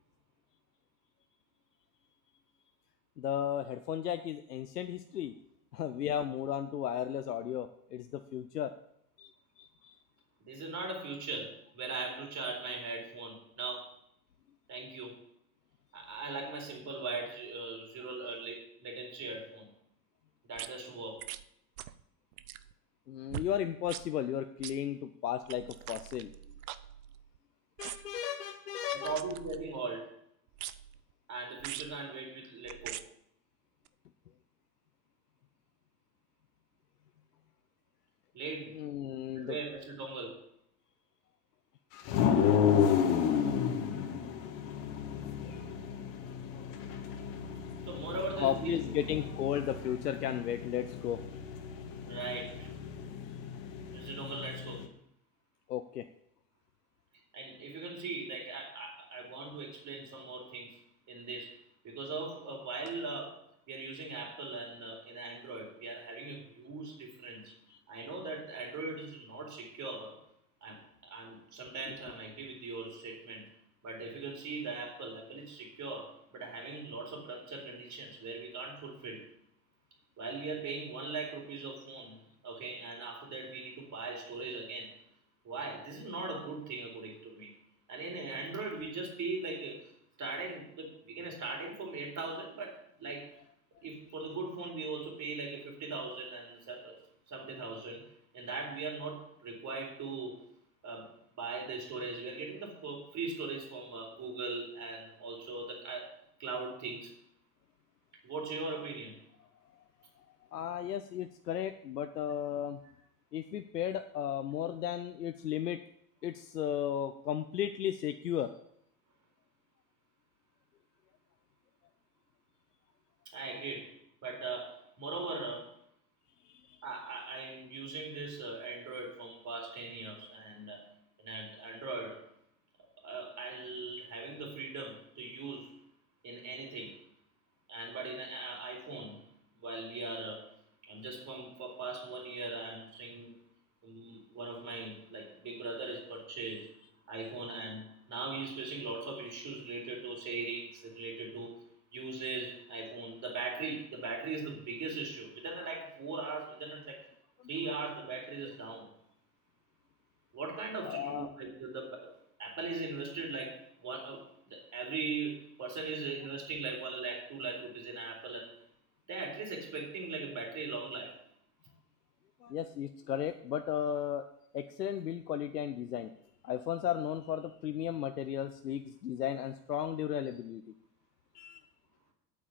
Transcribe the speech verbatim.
The headphone jack is ancient history. We have moved on to wireless audio. It's the future. This is not a future where I have to charge my headphone. No, thank you. I, I like my simple white uh, zero uh, la- latency headphone. That just work. Mm, you are impossible. You are clinging to past like a fossil. The body is getting old, and the future can't wait with let go. Late, Mm, the, where mister Dongle? So moreover, the coffee is this getting cold. The future can wait. Let's go. right, mister Dongle, let's go. Okay. And if you can see, like I, I, I want to explain some more things in this because of uh, while uh, we are using Apple and uh, in Android, we are having a huge difference. I know that Android is not secure. I'm, I'm sometimes I'm agree with your statement, but if you can see the Apple, Apple is secure, but having lots of terms and conditions where we can't fulfill while we are paying one lakh rupees of phone, okay, and after that we need to buy storage again. Why this is not a good thing according to me. And in Android we just pay like uh, starting like, we can start it from eight thousand, but like if for the good phone we also pay like a fifty thousand and se- seventy thousand, and that we are not required to uh, buy the storage. We are getting the f- free storage from uh, Google and also the uh, cloud things. What's your opinion? Ah, yes, it's correct. But uh, if we paid uh, more than its limit, it's uh, completely secure. I agreed, but uh, moreover, uh, I, I, I'm using this uh, Android from past ten years, and uh, in an Android, uh, I'll having the freedom to use in anything. And but in an iPhone, while we are, uh, I'm just from for past one year, I'm seeing um, one of my like big brother is purchased iPhone, and now he's facing lots of issues related to sharings, related to usage iPhone. The battery, the battery is the biggest issue. Within uh, like four hours, within uh, like three hours, the battery is down. What kind of Uh, situation like the, the Apple is invested like one of the, every person is investing like one lakh, two lakh rupees in Apple, and they at least expecting like a battery long life. yes, it's correct. But uh, excellent build quality and design. iPhones are known for the premium materials, sleek design, and strong durability.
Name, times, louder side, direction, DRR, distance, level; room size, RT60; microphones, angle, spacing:
voice 1, 3.2-5.3 5.7-8.7 9.2-9.3 9.6-10.0 23.1-26.3 27.8-29.2 38.7-39.6 48.4-51.2 55.7-56.1 66.3-66.4 67.7-67.8 110.5-112.8 113.3-115.8 116.2-118.5 126.5-126.8 160.8-161.3 172.4-174.2 174.5-176.1 176.4-180.6 181.3-181.6, left 10 dB, 85° left, 9 dB, 0.7 m, -35 dB
voice 2, 10.4-13.9 14.7-15.2 15.9-19.7 20.5-21.2 29.0-30.1 31.3-33.0 38.3-38.8 39.3-40.4 47.9-49.0 52.1-52.7 53.9-54.9 57.3-60.8 61.1-61.6 61.8-63.4 63.7-67.6 67.9-70.2 70.6-73.5 73.8-79.3 80.2-85.0 85.4-87.6 87.9-93.3 93.8-97.0 97.3-100.5 100.8-106.1 106.4-107.2 108.2-109.2 123.2-124.0 124.2-125.7 126.8-130.8 131.2-132.3 133.0-135.7 136.2-137.0 137.7-139.3 139.6-140.5 140.8-143.4 143.8-146.8 147.1-151.6 151.9-157.1 157.5-158.9 160.3-162.1 162.4-168.6 169.1-171.2, right 3 dB, 40° right, 1 dB, 4.4 m, -40 dB
sound 1, 20.6-20.7 21.2-21.4 21.8-22.0 22.3-22.7 23.3-23.5 23.9-24.1 24.6-24.8 25.5-27.4 27.8-28.2 28.9-29.8 30.5-31.0 31.6-32.0 32.7-33.1 33.9-34.0, right 13 dB, 70° right, 0.8 m, -43 dB
sound 2, 42.0-54.9, left 7 dB, 60° left, 1.6 m, -32 dB
8.6 x 8.5 x 7.3 m, 0.72 s
hypercardioid pair, 80°, 46 cm